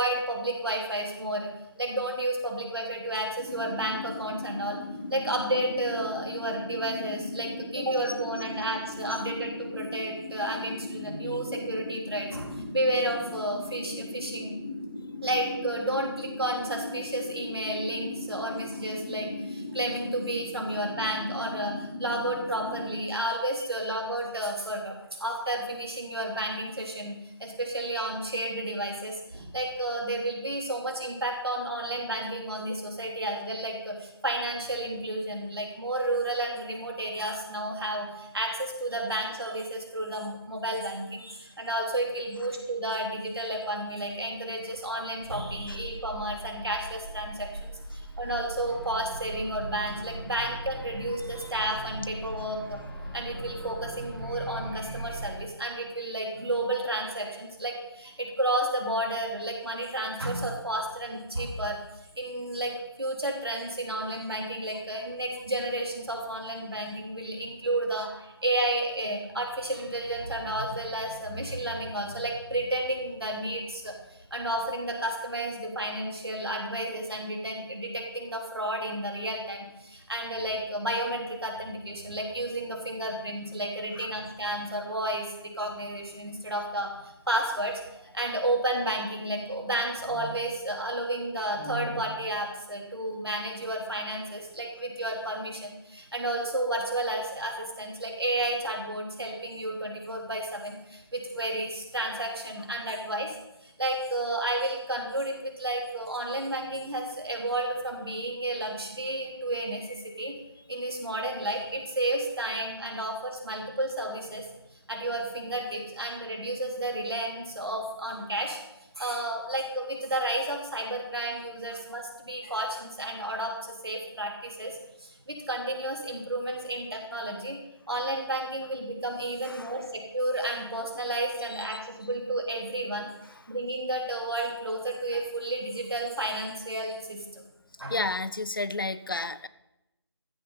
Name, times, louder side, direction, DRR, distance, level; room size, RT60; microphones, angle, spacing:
voice 1, 0.0-1.5 1.8-4.8 5.1-14.6 15.2-27.1 27.4-52.8 53.1-61.8 62.2-62.7 63.0-103.3 103.6-110.3 110.7-114.5 114.9-118.6 119.0-127.6 127.9-133.1 133.5-137.4 137.8-137.9, right 1 dB, 65° right, 1 dB, 3.3 m, -31 dB
sound 1, 3.4-23.0, left 2 dB, 30° left, 4.0 m, -38 dB
sound 2, 45.2-55.3, right 1 dB, 5° left, 3.2 m, -39 dB
voice 2, 137.9-139.5, left 3 dB, 55° left, 16 dB, 0.6 m, -31 dB
14.0 x 8.6 x 5.8 m, 0.90 s
figure-of-eight pair, 165°, 14 cm